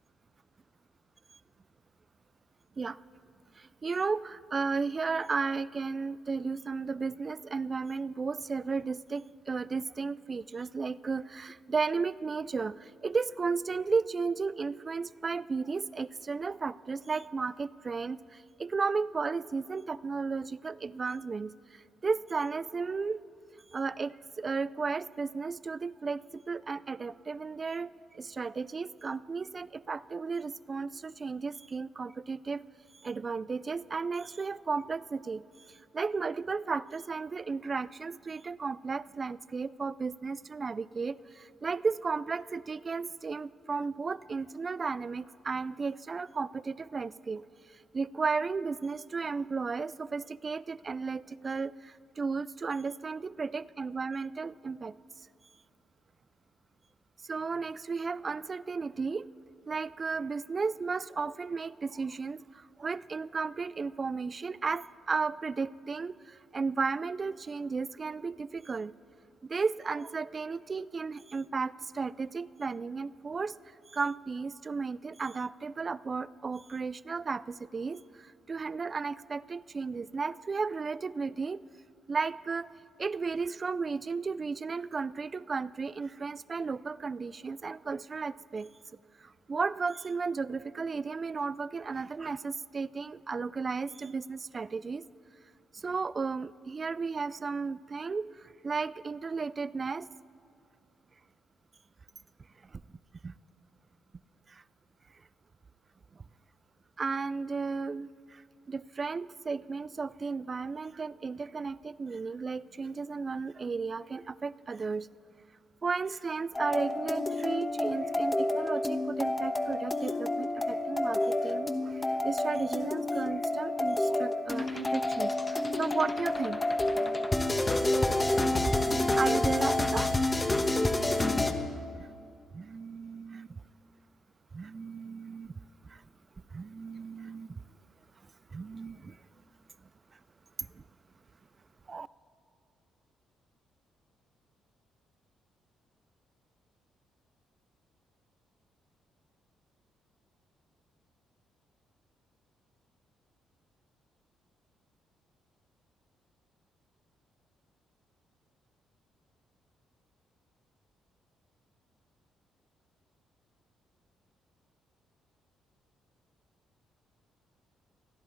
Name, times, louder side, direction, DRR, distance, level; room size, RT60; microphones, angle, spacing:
voice 1, 3.8-18.2 18.6-21.5 22.0-23.2 23.7-27.9 28.2-32.6 33.0-35.4 35.9-47.4 47.9-54.9 57.3-59.3 59.7-62.4 62.8-68.9 69.5-73.5 73.9-78.0 78.5-81.6 82.1-82.7 83.0-88.7 89.5-95.0 95.8-98.3 98.6-100.1 103.2-103.3 107.0-108.1 108.7-115.1 115.8-126.6 126.9-127.3 128.7-130.1 130.5-131.5 132.5-133.5 134.5-135.5 135.9-136.0 136.5-137.5 138.5-139.1 141.9-142.1, right 4 dB, 35° right, 19 dB, 0.3 m, -34 dB
sound 1, 116.5-131.5, left 2 dB, 20° left, 1.1 m, -29 dB
27.0 x 10.5 x 4.5 m, 2.4 s
cardioid pair, 90°, 0 cm